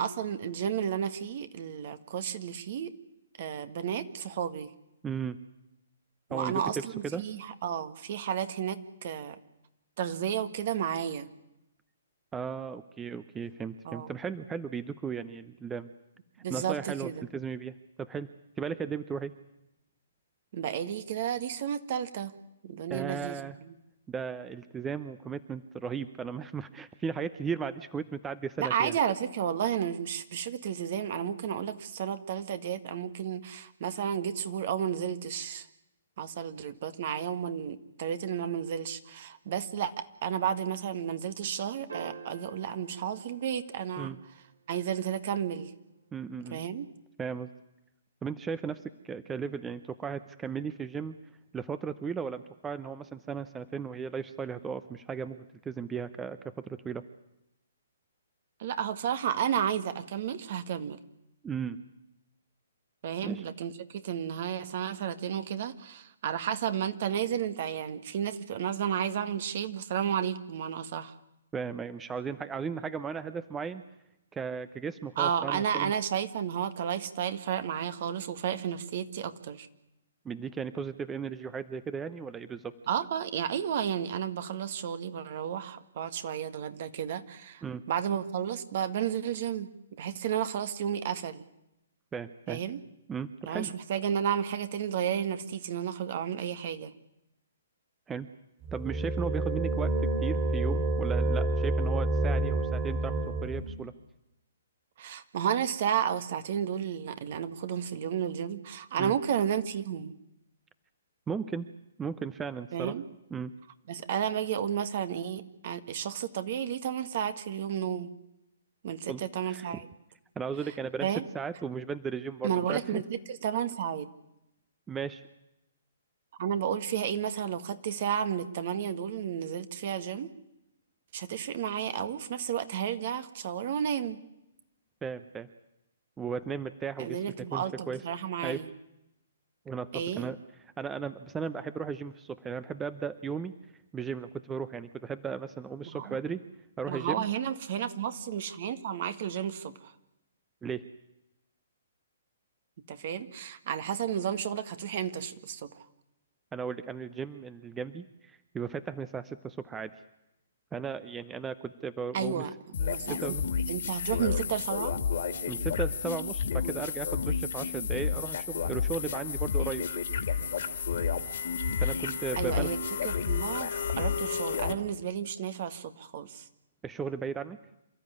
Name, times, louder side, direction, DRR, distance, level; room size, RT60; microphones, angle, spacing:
voice 1, 0.0-2.9 3.4-4.7 6.3-9.4 10.0-11.3 13.8-14.1 16.4-17.2 20.5-22.3 22.6-23.7 28.6-35.7 36.2-44.2 44.7-45.7 46.5-46.9 58.6-61.0 63.0-71.1 75.2-79.7 82.9-89.7 90.0-91.5 92.5-92.8 93.5-96.9 105.0-110.2 112.7-113.1 113.9-118.1 118.8-119.9 121.0-121.3 122.4-124.1 126.4-130.3 131.1-134.2 137.0-138.7 139.9-140.3 145.8-146.2 146.9-149.9 152.9-155.8 162.1-163.2 163.7-165.0 172.3-176.5, right 9 dB, 50° right, 11 dB, 1.6 m, -32 dB
voice 2, 5.0-5.4 6.3-6.6 7.0-7.2 12.3-15.9 16.5-18.3 18.6-19.3 22.9-23.6 24.1-29.0 44.0-44.2 46.1-46.6 47.2-47.5 48.2-51.1 51.5-57.0 61.4-61.8 63.2-63.4 71.5-73.8 74.3-75.9 80.2-82.7 87.6-87.8 92.1-92.6 93.1-93.7 98.1-98.3 98.7-99.9 100.2-103.1 103.4-103.9 109.0-109.1 111.3-111.6 112.0-112.9 113.3-113.5 119.1-119.7 120.4-121.1 121.3-123.0 124.9-125.2 135.0-135.5 136.2-137.2 137.5-138.0 138.4-138.6 139.7-140.4 140.8-143.5 143.9-146.4 146.8-147.2 150.6-150.8 156.5-159.9 160.7-162.5 163.1-163.4 165.5-169.8 171.8-172.7 176.8-177.6, right 6 dB, 15° right, 13 dB, 0.9 m, -36 dB
sound 1, 41.9-44.4 46.6-46.7, right 6 dB, 75° right, 2.6 m, -46 dB
sound 2, 98.6-103.8, right 2 dB, 30° right, 3.2 m, -28 dB
sound 3, 162.7-174.7, left 6 dB, 60° left, 2.5 m, -31 dB
27.5 x 13.0 x 9.8 m, 0.86 s
hypercardioid pair, 130°, 0 cm